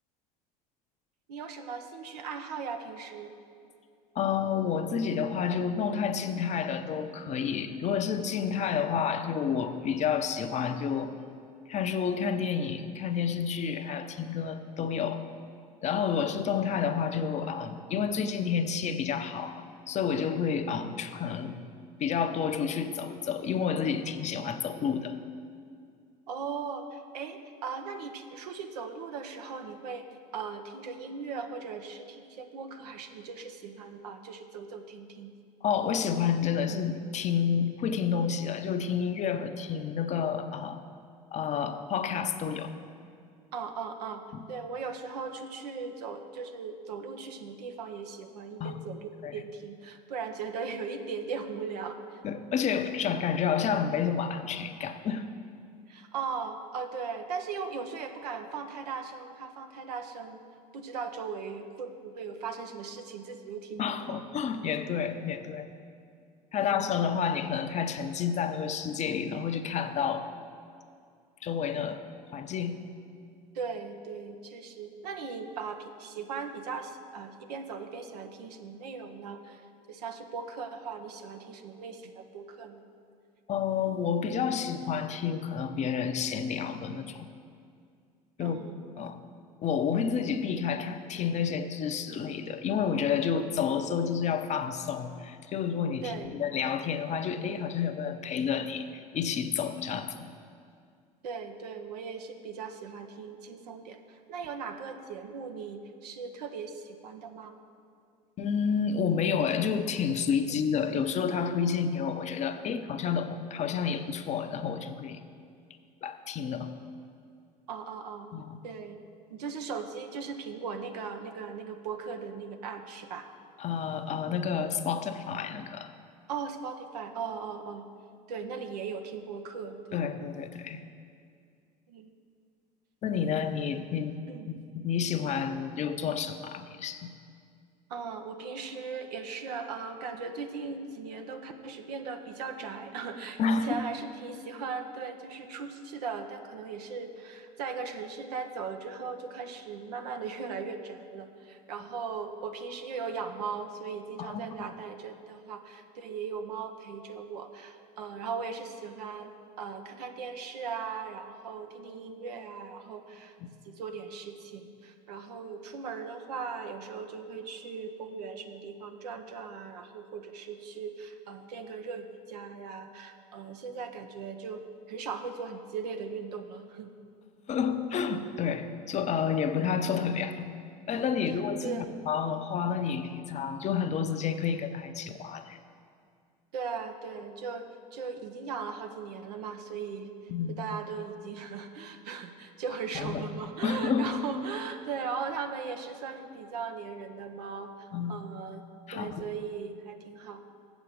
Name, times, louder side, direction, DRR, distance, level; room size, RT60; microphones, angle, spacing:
voice 1, 1.3-3.3 26.3-30.0 30.3-35.3 39.3-39.5 43.5-44.2 44.5-52.2 55.9-60.4 60.7-64.2 66.6-66.8 73.5-82.9 88.4-89.2 96.0-96.4 101.2-107.5 110.5-110.6 117.7-118.3 118.6-119.0 119.3-123.3 126.3-127.8 128.3-130.0 131.9-132.1 134.3-134.5 137.9-159.3 159.6-163.4 163.6-176.9 181.3-182.0 186.5-187.7 187.9-190.1 190.5-198.6 198.9-200.4, right 5 dB, 75° right, 7 dB, 0.7 m, -38 dB
voice 2, 4.2-11.1 11.7-15.2 15.8-21.6 22.0-25.2 35.6-40.8 41.3-42.7 44.3-44.4 48.6-48.8 49.2-49.4 52.2-55.3 63.8-65.7 66.5-70.3 71.4-72.0 72.3-72.8 83.5-87.3 88.4-88.6 89.0-89.2 89.6-100.2 108.4-115.2 116.0-116.7 118.3-118.6 123.6-125.9 129.9-130.8 133.0-134.2 134.5-137.1 143.4-143.8 154.2-154.7 177.5-180.5 180.9-181.8 182.1-185.6 190.3-190.6 192.9-193.2 193.6-194.1 197.9-198.2 198.9-199.3, left 7 dB, 35° left, 9 dB, 0.6 m, -30 dB
7.6 x 7.1 x 6.5 m, 2.3 s
hypercardioid pair, 75°, 21 cm